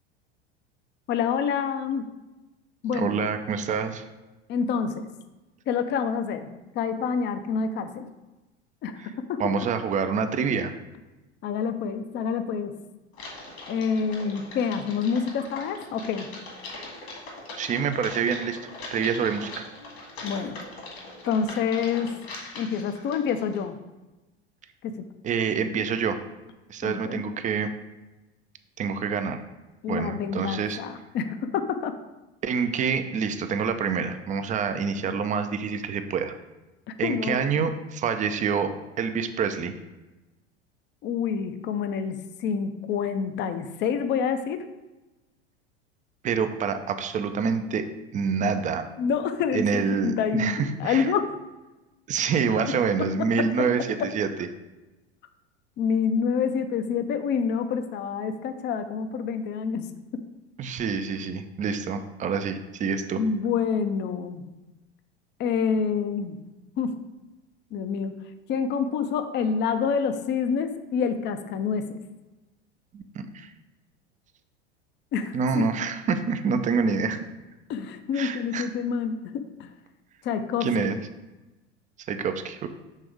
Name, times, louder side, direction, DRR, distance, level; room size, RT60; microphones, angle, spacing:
voice 1, 1.1-2.0 2.8-3.2 4.5-5.1 5.7-6.5 6.7-8.1 8.8-9.7 11.4-12.7 13.7-16.3 20.2-20.6 21.3-22.1 22.5-23.8 24.8-25.1 26.8-27.2 29.8-32.0 36.9-37.6 41.0-44.6 49.0-51.3 53.4-53.5 54.0-54.1 55.8-60.3 63.2-64.4 65.4-66.4 66.8-67.0 67.7-68.2 68.5-72.0 75.1-75.7 77.7-79.7 80.2-80.9, left 6 dB, 30° left, 10 dB, 0.5 m, -27 dB
voice 2, 2.9-4.1 9.0-9.1 9.4-10.7 17.6-18.6 18.9-19.7 25.2-26.2 26.7-27.7 28.8-29.4 29.9-30.8 32.4-36.3 37.0-39.7 46.2-47.9 48.1-48.9 49.5-51.1 52.1-53.9 54.1-54.3 60.6-63.2 72.9-73.5 75.3-77.2 78.1-78.7 80.6-81.0 82.1-82.7, right 6 dB, 25° right, 9 dB, 0.4 m, -27 dB
Typing, 13.1-23.6, left 2 dB, 70° left, 2.0 m, -41 dB
6.5 x 3.4 x 4.8 m, 1.1 s
hypercardioid pair, 85°, 34 cm